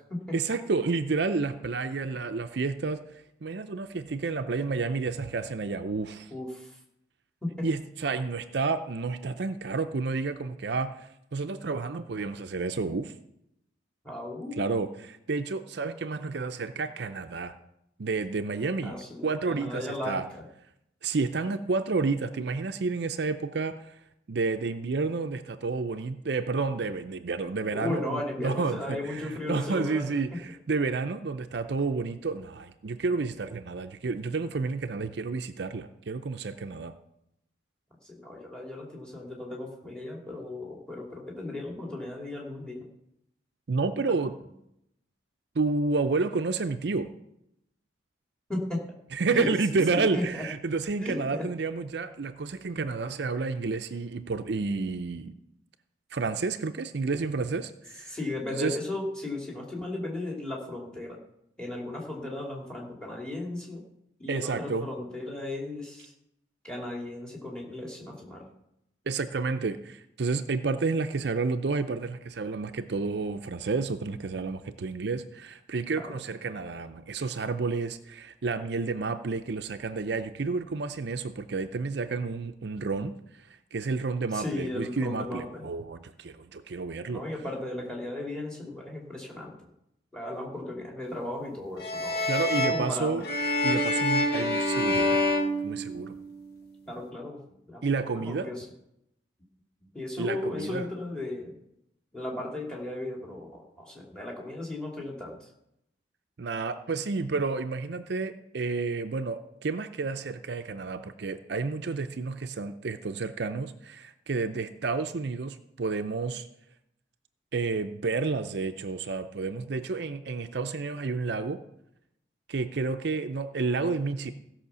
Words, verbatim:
Exacto, literal, las playas, la- las fiestas. Imagínate una fiestica en la playa de Miami de esas que hacen allá, uff. Uf. Y, es- o sea, y no está, no está tan caro que uno diga como que, ah, nosotros trabajando podíamos hacer eso, uff. Au. Claro. De hecho, ¿sabes qué más nos queda cerca? Canadá, de, de Ah, Miami. sí. Cuatro Canadá y horitas está. Alaska. Si están a cuatro horitas, ¿te imaginas ir en esa época de, de invierno donde está todo bonito? Eh, perdón, de, de invierno, de Uy, verano. no, en invierno No, hay mucho frío no, sí, nosotros. sí. De verano donde está todo bonito. No, ay, yo quiero visitar Canadá. Yo quiero, yo tengo familia en Canadá y quiero visitarla. Quiero conocer Canadá. Sí, no, yo, la- yo lastimosamente no tengo familia allá, pero, pero creo que tendría la oportunidad de ir algún día. No, pero tu abuelo conoce a mi tío. Literal. Sí. Entonces en Canadá tendríamos ya, la cosa es que en Canadá se habla inglés y, y, por, y francés, creo que es, inglés y francés. Sí, depende. Entonces, Eso, si, si no estoy mal, depende de la frontera. En alguna frontera hablan franco-canadiense y en otra exacto, frontera es canadiense con inglés, si no estoy mal. exactamente. Entonces hay partes en las que se hablan los dos, hay partes en las que se habla más que todo francés, otras en las que se habla más que todo inglés. Pero yo quiero Claro. conocer Canadá, man. Esos árboles, la miel de maple que lo sacan de allá. Yo quiero ver cómo hacen eso, porque de ahí también sacan un, un ron, que es el ron de maple, Sí, el el whisky de ron de maple. maple. Oh, yo quiero, yo quiero ¿No? verlo. Y aparte de la calidad de vida en ese lugar es impresionante. La, la oportunidades de trabajo y todo eso, no, Claro, y de incomparable. paso, y de paso muy- hay mucha seguridad, es muy seguro. Claro, claro. Ya, Y la bueno, que comida, es, y y la eso, eso entra comida. de, de la parte de calidad de vida, pero no sé, de la comida sí no estoy al tanto. Nada, pues sí, pero imagínate, eh, bueno, ¿qué más queda cerca de Canadá? Porque hay muchos destinos que están, que están cercanos, que desde Estados Unidos podemos eh, verlas, de hecho, o sea, podemos, de hecho, en, en Estados Unidos hay un lago que creo que, no, el lago de Michigan.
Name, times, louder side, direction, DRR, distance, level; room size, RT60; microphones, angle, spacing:
voice 1, 0.3-3.0 3.4-6.3 7.6-13.1 14.6-17.5 18.0-19.0 19.2-20.2 21.0-23.9 24.3-36.9 43.7-44.3 45.6-47.1 49.1-55.3 56.1-58.2 58.5-58.8 64.3-64.9 69.1-83.1 83.7-87.2 92.3-93.2 93.6-95.2 95.6-96.2 97.8-98.5 100.2-100.9 106.4-116.5 117.5-121.6 122.5-124.3, right 4 dB, 60° right, 9 dB, 0.5 m, -30 dB
voice 2, 6.3-6.8 7.4-7.7 14.0-14.6 18.8-20.4 27.7-30.1 38.0-42.9 48.5-48.8 49.3-50.4 51.0-51.4 58.1-61.2 61.6-63.8 64.2-66.1 66.6-68.5 76.0-76.1 84.3-85.7 87.1-89.7 90.1-93.2 96.9-97.8 98.1-98.7 99.8-101.6 102.1-105.5, left 2 dB, 5° left, -1 dB, 2.4 m, -36 dB
sound 1, 91.8-96.4, left 1 dB, 55° left, 1.5 m, -27 dB
15.5 x 5.6 x 6.9 m, 0.80 s
head